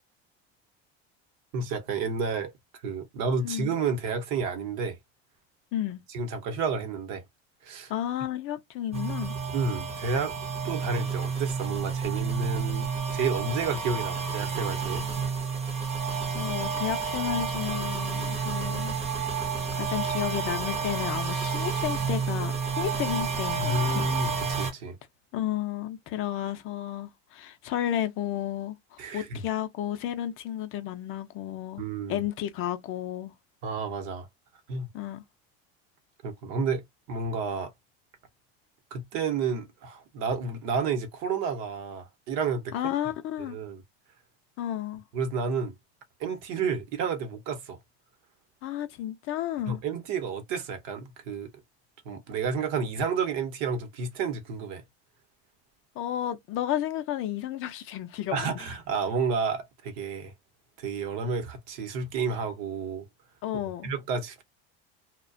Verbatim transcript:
진짜 약간 옛날 그 나도 음, 지금은 대학생이 아닌데 음. 지금 잠깐 휴학을 했는데 아, 휴학 중이구나. 음 대학도 다닐 때 어땠어? 뭔가 재밌는 제일 언제가 기억이 남아? 대학생활 중에? 어, 대학 생활 중에서 가장 기억에 남을 때는 아마 신입생 때가, 신입생 때인 것 같아. 음 그치 그치. 어, 들어가서 설레고, 오티하고, 새로운 친구들 만나고, 음 엠티 가고, 아 맞아. 어, 그렇구나. 근데 뭔가 그때는 나 나는 이제 코로나가 일 학년 때 아, 코로나거든. 어, 그래서 나는 엠티를 일 학년 때 못 갔어. 아, 진짜? 엠티가 어땠어? 약간 그 좀 내가 생각하는 이상적인 엠티랑 좀 비슷했는지 궁금해. 어, 너가 생각하는 이상적인 엠티가 뭔데? 아 뭔가 되게 되게 여러 명이 같이 술 게임 하고 뭐 어, 새벽까지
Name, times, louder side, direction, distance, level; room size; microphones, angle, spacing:
voice 1, 1.5-2.5 2.8-5.0 6.1-7.2 7.6-7.9 9.5-10.3 10.6-15.0 23.5-25.0 29.0-29.4 31.8-32.2 33.6-34.3 34.7-34.9 36.2-36.8 37.1-37.7 38.9-42.9 43.4-43.8 45.1-45.7 46.2-47.8 49.7-51.5 52.0-54.8 58.3-60.3 60.8-63.1 63.8-64.4, right 4 dB, 60° right, 0.8 m, -30 dB
voice 2, 5.7-6.0 7.9-9.3 16.3-19.0 19.3-24.1 25.3-31.8 32.1-33.3 34.9-35.2 42.7-43.6 44.6-45.0 48.6-49.8 56.0-58.6 63.4-63.9, left 12 dB, 45° left, 0.4 m, -32 dB
Horror sound rise, 8.9-24.7, right 5 dB, 20° right, 0.5 m, -30 dB
2.3 x 2.1 x 2.5 m
supercardioid pair, 140°, 31 cm